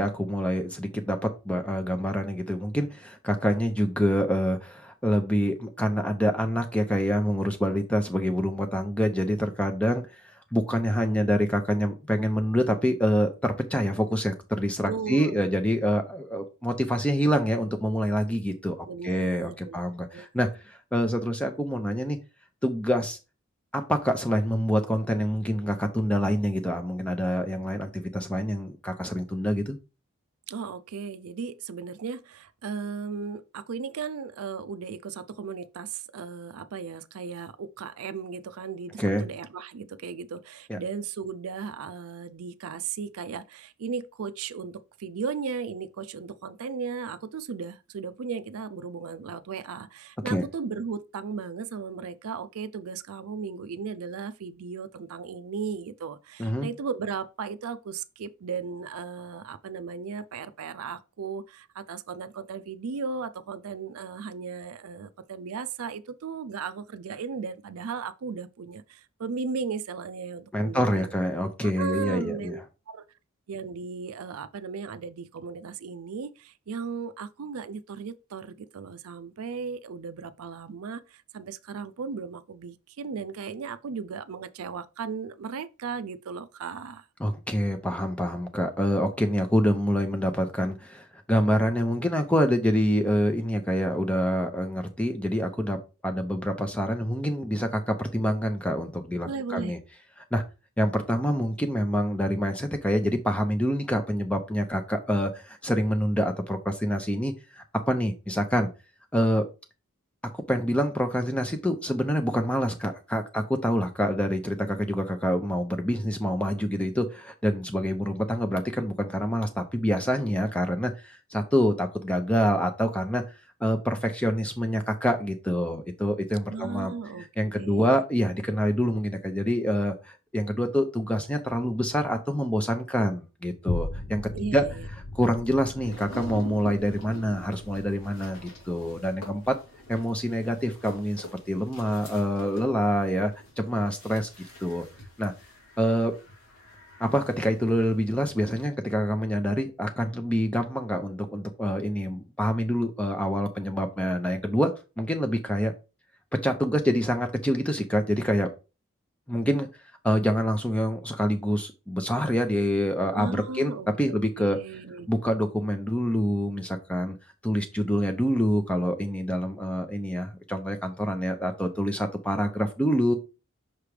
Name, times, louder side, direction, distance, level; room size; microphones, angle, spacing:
voice 1, 0.0-10.0 10.5-22.2 22.6-23.2 23.7-29.8 39.0-39.2 40.7-40.8 50.2-50.5 56.4-56.7 70.5-72.6 87.2-95.8 96.0-99.8 100.3-100.4 100.8-108.7 109.1-109.4 110.5-123.2 123.6-126.9 127.4-134.7 135.1-139.5 139.9-143.3 143.6-144.9 145.2-145.3 145.8-146.1 147.0-155.7 156.3-158.5 159.3-159.7 160.0-163.7 164.0-164.6 165.1-167.2 167.4-173.1, equal, 5° left, 0.7 m, -26 dB
voice 2, 14.9-15.4 18.9-19.8 20.1-20.3 30.5-71.1 71.6-72.6 72.9-73.0 73.5-87.0 99.2-99.7 126.5-127.3 127.5-128.0 134.3-134.9 163.1-165.1, right 5 dB, 85° right, 0.5 m, -36 dB
sound 1, 133.7-142.2 142.7-142.8, left 2 dB, 45° left, 0.5 m, -39 dB
sound 2, 135.8-148.7, right 1 dB, 90° left, 2.7 m, -45 dB
5.9 x 3.3 x 4.8 m
head